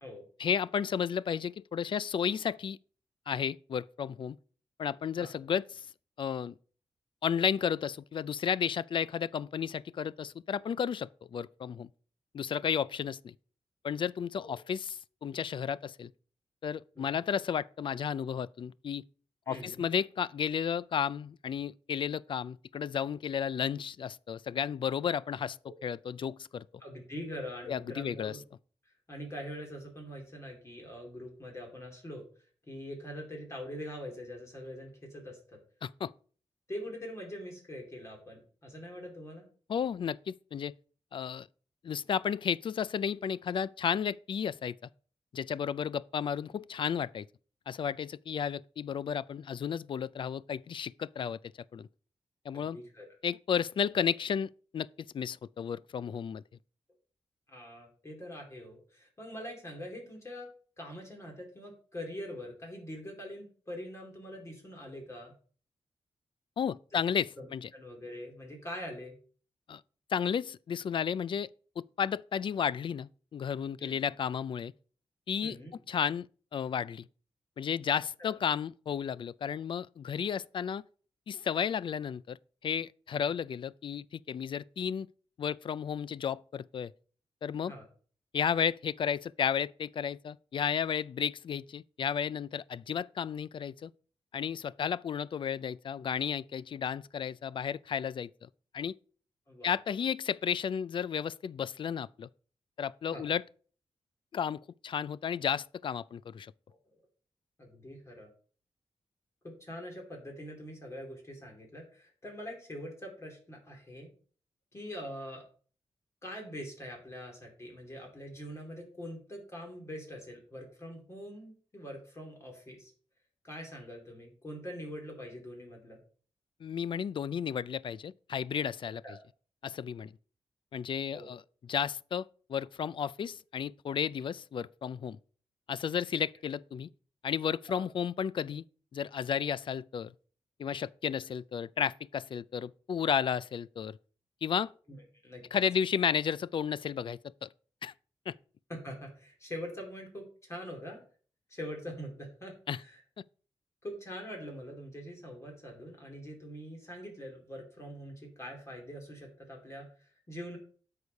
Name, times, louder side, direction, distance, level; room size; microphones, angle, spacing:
voice 1, 0.4-2.8 3.3-4.4 4.8-5.9 6.2-6.5 7.2-11.9 12.3-13.3 13.8-15.0 15.2-16.1 16.6-19.0 19.5-26.7 27.7-28.4 35.8-36.1 39.7-40.7 41.1-41.5 41.8-44.8 45.3-47.3 47.7-51.4 51.7-51.9 52.5-52.8 53.2-54.9 55.1-56.4 66.6-67.7 69.7-69.8 70.1-71.5 71.8-74.7 75.3-75.6 75.9-76.3 76.5-77.1 77.6-80.8 81.3-85.1 85.4-86.9 87.4-87.7 88.3-93.9 94.3-98.5 98.7-98.9 99.6-102.3 102.8-103.4 104.3-106.5 126.6-129.0 129.6-130.1 130.7-131.4 131.7-135.2 135.7-136.9 137.2-138.6 138.9-140.1 140.6-144.0 144.4-144.7 145.5-147.5 147.8-147.9 148.3-148.4 152.7-152.8, left 7 dB, 50° left, 0.3 m, -33 dB
voice 2, 19.5-19.8 25.6-25.9 26.8-28.4 28.8-32.2 32.7-35.6 36.7-39.5 52.5-53.1 57.5-60.5 60.8-65.3 66.9-67.0 67.4-69.2 73.8-74.0 75.4-75.7 78.2-78.3 83.1-83.2 87.7-87.9 99.5-99.8 103.1-103.3 106.7-106.8 107.6-108.3 109.4-114.1 114.7-115.4 116.2-122.9 123.4-126.0 129.0-129.2 131.1-131.3 137.7-137.8 144.9-145.0 145.2-145.6 148.7-151.0 151.5-153.0 153.8-160.6, equal, 25° left, 2.7 m, -44 dB
13.0 x 4.8 x 5.3 m
wide cardioid pair, 165°, 11 cm